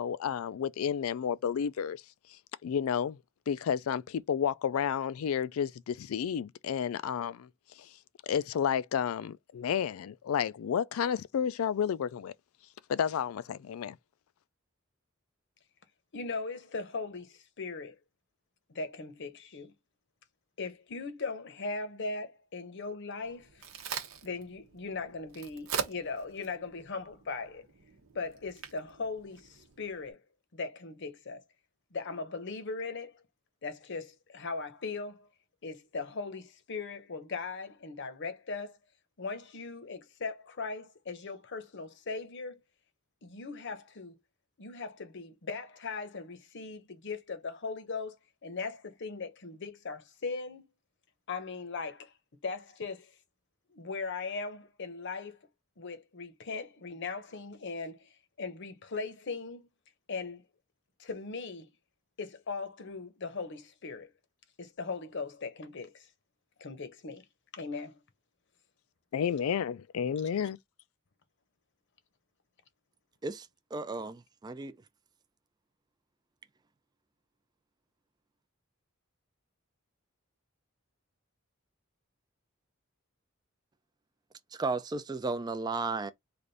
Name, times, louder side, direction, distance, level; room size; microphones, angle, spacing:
voice 1, 0.0-12.3 12.9-14.0 69.1-70.6, left 8 dB, 85° left, 0.4 m, -31 dB
voice 2, 16.1-18.0 18.7-19.7 20.6-23.6 24.2-27.7 28.1-30.2 30.5-31.4 31.9-33.2 33.6-35.3 35.6-38.8 39.2-42.6 43.2-44.1 44.6-48.2 48.4-50.7 51.3-52.1 52.4-53.1 53.7-55.4 55.8-58.1 58.4-59.6 60.1-60.4 61.0-61.7 62.2-64.1 64.6-66.1 66.6-67.2 67.5-68.0, left 4 dB, 60° left, 0.8 m, -39 dB
Crack, 23.2-30.1, right 6 dB, 75° right, 0.8 m, -42 dB
voice 3, 73.2-74.7 84.6-86.1, right 3 dB, 20° right, 0.3 m, -34 dB
3.3 x 2.5 x 3.9 m
head